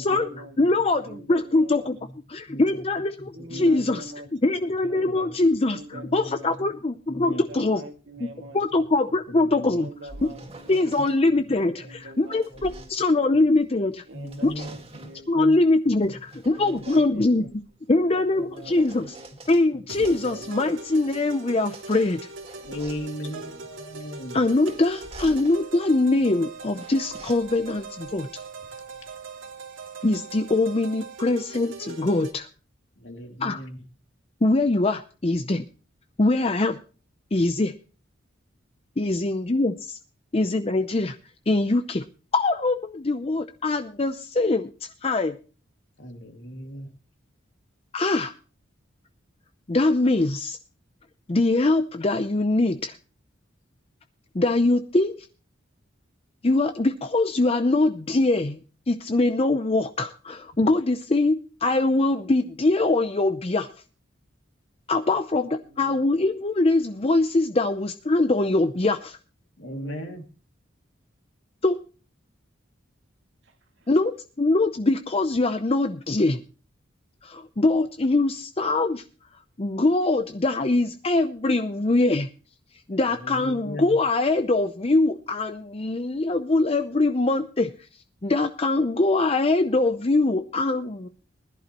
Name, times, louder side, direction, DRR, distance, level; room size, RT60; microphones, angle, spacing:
voice 1, 0.0-0.8 1.0-1.9 3.3-5.4 5.7-6.7 7.2-8.8 9.7-13.0 14.1-15.5 16.6-17.5 18.1-19.4 20.0-20.8 22.8-23.7 65.6-66.0 69.6-70.2 73.4-73.9, right 1 dB, 65° right, 4 dB, 2.2 m, -45 dB
voice 2, 0.6-2.0 2.3-3.1 3.5-4.1 4.4-7.8 8.2-8.3 8.5-9.9 10.7-13.9 14.4-14.5 15.3-17.5 17.9-19.1 19.5-22.2 24.3-27.9 28.1-28.3 30.0-32.4 33.4-33.6 34.4-35.6 36.2-36.8 37.3-37.7 39.0-40.0 40.3-41.2 41.5-42.0 42.3-44.7 45.0-45.4 47.9-48.3 49.7-50.6 51.3-53.0 54.3-55.2 56.4-58.6 58.9-63.7 64.9-69.2 71.6-71.8 73.9-74.1 74.4-76.4 77.2-79.0 79.6-82.3 82.9-87.7 88.2-91.1, left 2 dB, 30° left, 9 dB, 0.6 m, -23 dB
voice 3, 2.5-2.8 3.2-4.0 5.0-5.3 5.9-6.7 7.1-7.4 8.2-8.5 9.5-9.8 10.3-11.0 11.7-12.0 12.5-12.6 13.0-13.1 14.1-14.8 15.0-15.1 15.3-15.6 16.1-17.0 18.4-18.7 20.2-20.4 22.6-24.4 33.0-33.8 46.0-46.9 69.6-70.2 83.1-84.0, equal, 70° left, 4 dB, 2.6 m, -38 dB
sound 1, 9.8-11.2 12.0-13.8 14.1-15.3 16.0-19.7 20.0-29.1, right 2 dB, 30° right, 2.0 m, -47 dB
sound 2, 19.9-32.3, right 4 dB, 90° right, 2.7 m, -41 dB
20.5 x 11.5 x 3.0 m, 0.35 s
head